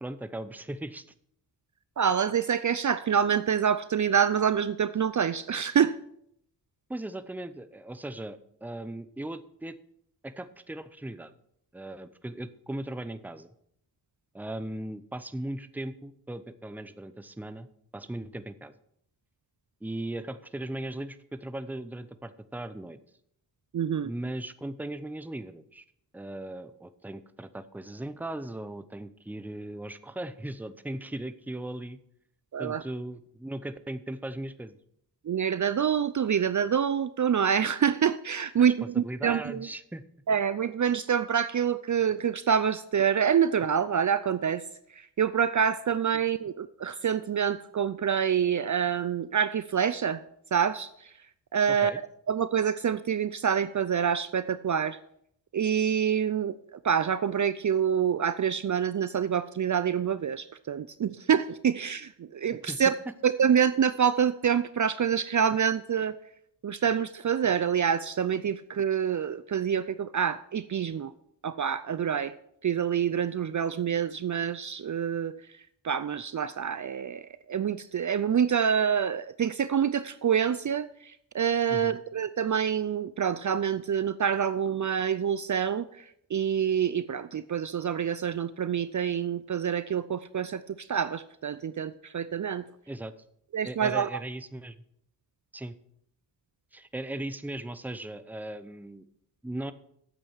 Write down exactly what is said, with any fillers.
pronto, acaba por ser isto. Falas, isso é que é chato, finalmente tens a oportunidade, mas ao mesmo tempo não tens. Pois, exatamente. Eh, Ou seja, hum, eu até acabo por ter a oportunidade. Uh, porque eu, eu- como eu trabalho em casa, hum, passo muito tempo, pelo, pelo menos durante a semana, passo muito tempo em casa. E acabo por ter as manhãs livres porque eu trabalho du- durante a parte da tarde, noite. Uhum. Mas quando tenho as manhãs livres, ah, ou tenho que tratar de coisas em casa, ou tenho que ir eh, aos correios, ou tenho que ir aqui ou ali. Vai lá. Portanto, nunca tenho tempo para as minhas coisas. Dinheiro de adulto, vida de adulto, não é? Muito menos tempo, Responsabilidades. é, muito menos tempo para aquilo que, que gostavas de ter. É natural, olha, acontece. Eu, por acaso, também recentemente comprei hum, arco e flecha, sabes? Ok. É uma coisa que sempre estive interessada em fazer, acho espetacular. E pá, já comprei aquilo há três semanas e ainda só tive a oportunidade de ir uma vez, portanto. Eu percebo perfeitamente na falta de tempo para as coisas que realmente gostamos de fazer. Aliás, também tive que fazia o que é que eu... Ah, hipismo. Opa, adorei. Fiz ali durante uns belos meses, mas eh, pá, mas lá está. É, é muito, é muita, tem que ser com muita frequência uh, Uhum. para também, pronto, realmente notares alguma evolução e, e pronto, e depois as tuas obrigações não te permitem fazer aquilo com a frequência que tu gostavas, portanto, entendo perfeitamente. Exato. E- Deste mais Era, alguma? era isso mesmo. Sim. Era, era isso mesmo. Ou seja, ahm, não.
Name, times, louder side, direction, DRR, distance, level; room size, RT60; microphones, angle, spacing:
voice 1, 0.0-1.0 6.9-9.8 10.2-11.3 11.7-13.5 14.3-17.7 17.9-18.7 19.8-23.0 24.0-25.8 26.1-32.0 32.6-34.8 38.6-40.0 51.7-52.0 62.7-62.8 81.7-82.0 92.9-93.1 93.6-94.8 95.5-95.8 96.7-99.0 99.4-99.7, right 1 dB, 5° right, 12 dB, 0.6 m, -38 dB
voice 2, 2.0-6.0 23.7-24.1 32.5-32.8 35.2-39.7 40.3-44.6 44.9-50.2 50.5-51.1 51.5-51.9 52.3-55.0 55.5-62.9 63.2-66.2 66.6-71.1 71.4-72.3 72.6-75.3 75.8-86.0 86.3-92.7 93.5-94.2, right 8 dB, 45° right, 14 dB, 0.5 m, -26 dB
9.0 x 7.4 x 6.2 m, 0.72 s
cardioid pair, 70°, 42 cm